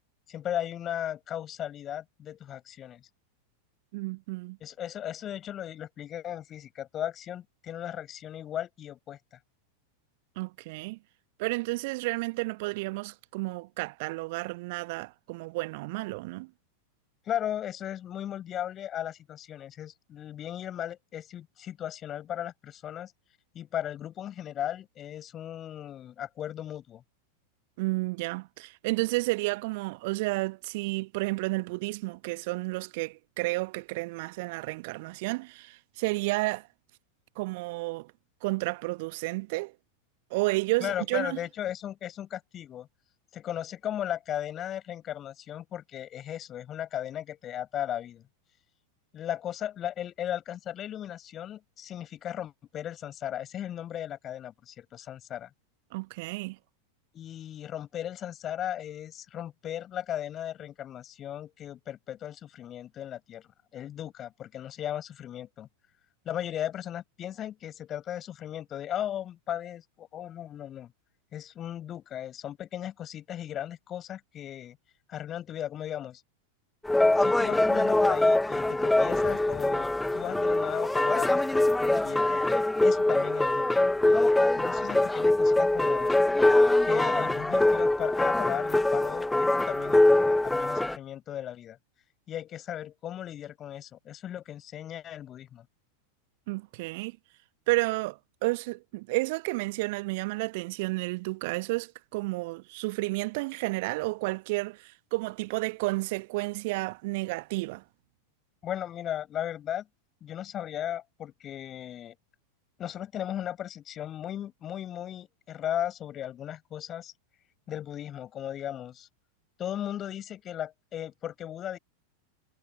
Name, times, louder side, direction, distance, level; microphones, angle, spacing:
voice 1, 0.3-3.0 4.6-9.2 17.3-23.1 23.5-27.0 40.8-42.9 43.3-48.2 49.1-55.5 57.1-65.7 66.2-70.9 71.3-74.8 75.1-76.2 77.2-82.4 82.8-86.2 86.8-91.8 92.3-95.7 108.6-109.9 110.2-112.2 112.8-117.1 117.7-119.1 119.6-121.8, left 11 dB, 30° left, 5.6 m, -36 dB
voice 2, 3.9-4.6 10.4-11.0 11.4-16.5 27.8-36.7 37.3-38.1 38.4-39.7 40.3-41.4 55.9-56.6 96.5-97.2 97.7-107.8, right 24 dB, 50° right, 1.3 m, -31 dB
sound 1, 76.8-91.0, left 2 dB, 5° left, 0.4 m, -23 dB
figure-of-eight pair, 90°, 0 cm